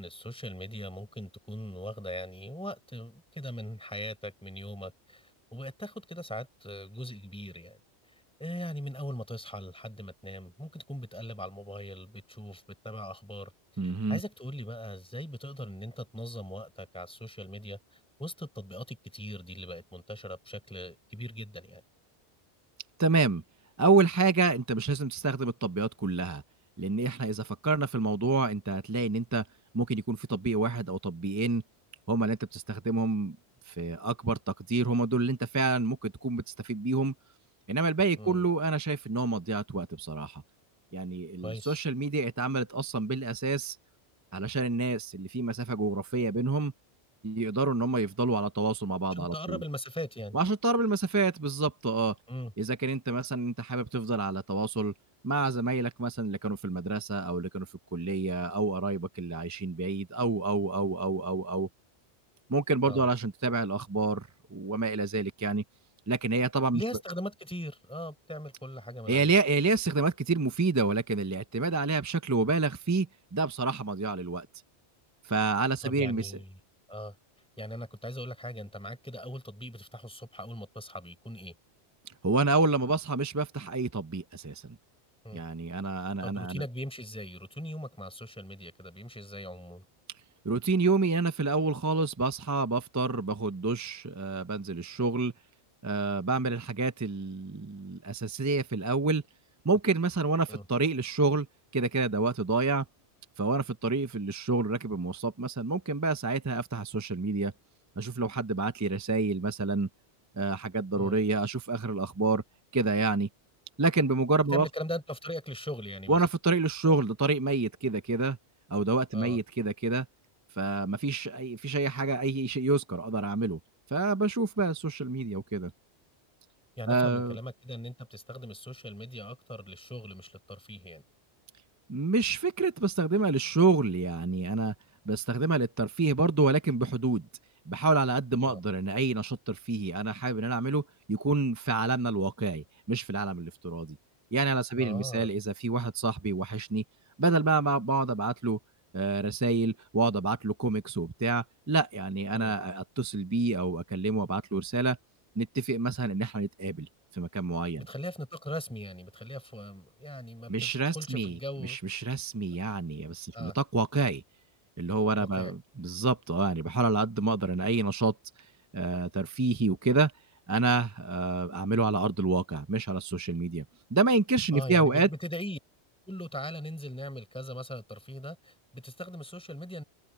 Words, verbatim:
السوشيال ميديا ممكن تكون واخدة يعني وقت كده من حياتك، من يومك، وبقت تاخد كده ساعات جزء كبير يعني. آآ يعني من أول ما تصحى لحد ما تنام، ممكن تكون بتقلِّب على الموبايل، بتشوف، بتتابع أخبار. اهم. عايزك تقول لي بقى إزاي بتقدر إن أنت تنظّم وقتك على السوشيال ميديا وسط التطبيقات الكتير دي اللي بقت منتشرة بشكل كبير جدًا يعني؟ تمام. أول حاجة أنت مش لازم تستخدم التطبيقات كلّها، لإن إحنا إذا فكّرنا في الموضوع أنت هتلاقي إن أنت ممكن يكون في تطبيق واحد أو تطبيقين هُم اللي أنت بتستخدمهم في أكبر تقدير، هُم دول اللي أنت فعلًا ممكن تكون بتستفيد بيهم، إنّما الباقي إمم، كلّه أنا شايف إن هو مضيعة وقت بصراحة. يعني كويس. السوشيال ميديا اتعملت أصلًا بالأساس علشان الناس اللي في مسافة جغرافية بينهم يقدروا إن هُم يفضلوا على تواصل مع بعض عشان على تقرّب طول. المسافات يعني. وعشان تقرّب المسافات بالضبط آه، إمم، إذا كان أنت مثلًا أنت حابب تفضل على تواصل مع زمايلك مثلًا اللي كانوا في المدرسة أو اللي كانوا في الكلية أو قرايبك اللي عايشين بعيد أو، أو، أو، أو، أو، أو، ممكن برضه آه. علشان تتابع الأخبار وما إلى ذلك يعني، لكن هي طبعًا مش ليها ب استخدامات كتير، آه، بتعمل كل حاجة من هي عليها. ليها هي ليها استخدامات كتير مفيدة، ولكن الاعتماد عليها بشكل مبالغ فيه ده بصراحة مضيعة للوقت. فعلى طب سبيل المثا يعني آه. يعني أنا كنت عايز أقول لك حاجة، أنت معاك كده أول تطبيق بتفتحه الصبح أول ما بتصحى بيكون إيه؟ هو أنا أول لمّا باصحى مش بافتح أي تطبيق أساسًا، إمم. يعني أنا أنا طب أنا أنا روتينك بيمشي إزاي؟ روتين يومك مع السوشيال ميديا كده بيمشي إزاي عمومًا؟ روتين يومي أنا في الأول خالص باصحى، بافطر، باخد دُش، آآ بانزل الشغل، آآ باعمل الحاجات الأساسية في الأول، ممكن مثلًا وأنا في إمم، الطريق للشغل كده، كده ده وقت ضايع، فوأنا في الطريق في للشغل راكب المواصلات مثلًا، ممكن بقى ساعتها أفتح السوشيال ميديا، أشوف لو حد بعت لي رسايل مثلًا، آآ حاجات إمم. ضرورية، أشوف آخر الأخبار، كده يعني. لكن بمجرد ما بتعمل باف الكلام ده وأنت في طريقك للشغل يعني وأنا في مثلًا؟ الطريق للشغل، ده طريق ميت كده، كده، أو ده وقت آه. ميت كده، كده، فما فيش أي ما فيش أي حاجة أي شيء يُذكر أقدر أعمله، فباشوف بقى السوشيال ميديا وكده. يعني أفهم من آآ كلامك كده إن أنت بتستخدم السوشيال ميديا أكتر للشغل مش للترفيه يعني. مش فكرة باستخدمها للشغل، يعني أنا باستخدمها للترفيه برضه ولكن بحدود، باحاول على قد ما آه. أقدر إن أي نشاط ترفيهي أنا حابب إن أنا أعمله يكون في عالمنا الواقعي، مش في العالم الافتراضي. يعني على سبيل المثال آه. إذا في واحد صاحبي وحشني، بدل بقى ما باقعد أبعت له آآ رسايل واقعد أبعت له comics وبتاع، لأ، يعني إمم. أنا أتصل بيه أو أكلمه وأبعت له رسالة، نتفق مثلًا إن إحنا نتقابل في مكان معين. بتخلّيها في نطاق رسمي يعني، بتخلّيها في يعني ما مش بتدخلش في رسمي، الجو. مش مش رسمي يعني، بس في آه. نطاق واقعي، اللي هو أنا واقعي. ب بالضبط آه، يعني باحاول على قد ما أقدر إن أي نشاط آآ ترفيهي وكده، أنا آآ أعمله على أرض الواقع، مش على السوشيال ميديا، ده ما ينكرش إن آه. في يعني بت أوقات بتدعيه، تقول له تعالَ ننزل نعمل كذا مثلًا الترفيه ده، بتستخدم السوشيال ميديا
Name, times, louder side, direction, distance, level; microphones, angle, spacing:
voice 1, 0.0-7.8 8.4-13.5 13.8-21.8 38.2-38.4 41.4-41.8 49.1-50.4 52.3-52.5 62.8-63.1 66.7-69.3 75.8-76.6 76.9-77.1 77.6-81.5 85.2-85.4 86.2-89.8 100.5-100.6 110.9-111.2 114.5-116.2 119.1-119.4 126.8-131.0 138.4-138.6 144.8-145.3 152.3-152.5 157.9-161.8 163.3-163.6 165.2-165.5 174.5-175.6 176.1-179.8, equal, 5° left, 4.1 m, -40 dB
voice 2, 13.8-14.2 23.0-23.4 23.8-26.4 26.8-29.5 29.7-31.6 32.1-33.4 33.7-37.1 37.7-40.4 40.9-43.8 44.3-46.7 47.2-49.6 50.3-52.2 52.6-54.9 55.2-57.7 57.9-61.7 62.5-65.6 66.1-66.8 69.1-74.5 75.2-76.3 82.2-84.6 85.3-86.6 90.4-95.3 95.8-99.2 99.6-101.5 101.7-102.9 103.4-107.5 108.0-109.9 110.4-112.4 112.7-113.3 113.8-114.7 116.1-118.4 118.7-120.1 120.6-123.6 123.9-125.7 126.9-127.4 131.9-134.7 135.1-137.3 137.7-140.8 141.1-144.0 144.3-146.8 147.2-148.6 148.9-155.0 155.4-157.9 160.5-164.2 164.8-168.1 168.7-170.1 170.5-173.6 173.9-175.1, right 3 dB, 20° right, 0.5 m, -28 dB
omnidirectional pair, 1.1 m